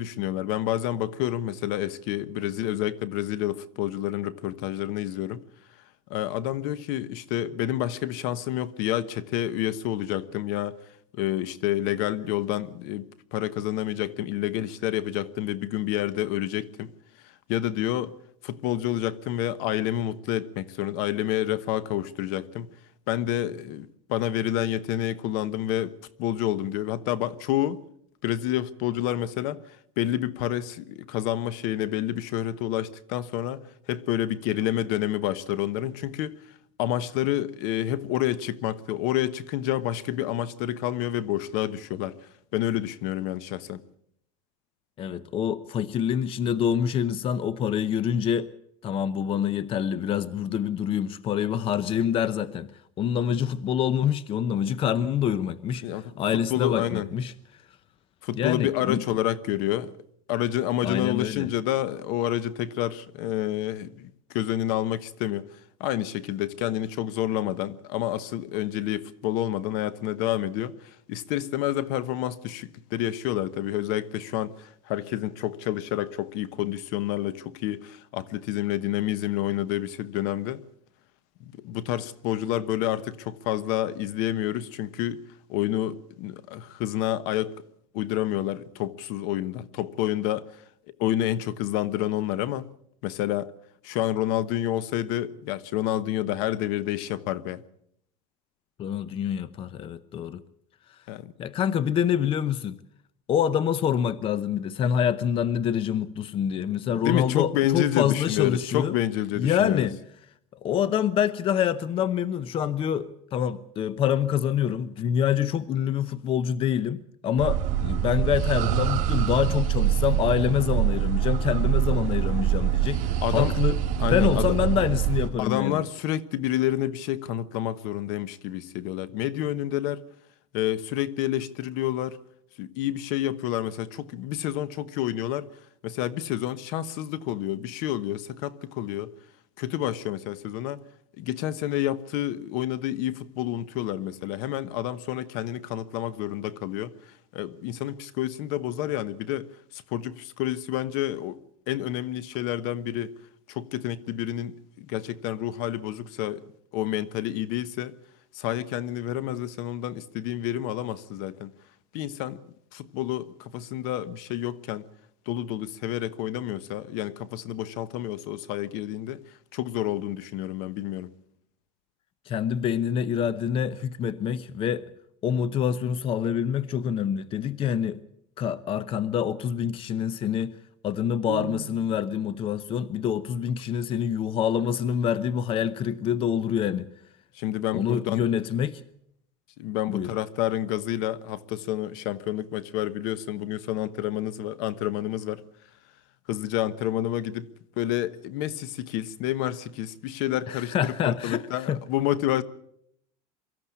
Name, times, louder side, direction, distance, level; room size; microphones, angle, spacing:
voice 1, 0.0-5.4 6.1-10.8 11.1-16.9 17.5-18.1 18.4-22.7 23.1-27.8 28.2-33.6 33.9-36.3 36.8-42.2 42.5-43.8 55.8-57.1 58.2-59.9 60.3-65.5 65.8-80.6 81.4-85.2 85.5-87.6 87.9-90.6 91.0-92.7 93.0-93.5 93.8-97.6 101.1-101.3 107.0-109.9 123.2-123.5 124.0-124.6 125.4-130.0 130.5-132.2 132.6-135.5 135.8-139.1 139.6-140.8 141.2-146.9 147.3-149.5 149.7-151.4 151.7-153.1 153.5-156.4 156.7-157.9 158.3-161.5 161.9-162.4 162.7-164.9 165.3-169.2 169.5-171.1 187.3-188.3 189.6-195.4 196.3-197.5 197.8-202.4, left 13 dB, 65° left, 1.1 m, -29 dB
voice 2, 45.0-48.5 48.8-52.7 53.0-55.8 56.2-57.3 58.3-59.0 60.8-61.5 98.8-100.4 101.4-102.8 103.3-108.9 109.4-110.0 110.6-125.8 172.3-174.9 175.2-178.0 178.4-180.5 180.8-186.9 187.7-188.8 189.9-190.1 200.5-201.8, left 9 dB, 30° left, 0.7 m, -26 dB
sound 1, 117.4-125.3, right 11 dB, 45° right, 3.9 m, -25 dB
sound 2, 181.3-182.3, right 13 dB, 85° right, 1.2 m, -38 dB
23.5 x 14.0 x 8.4 m
cardioid pair, 150°, 17 cm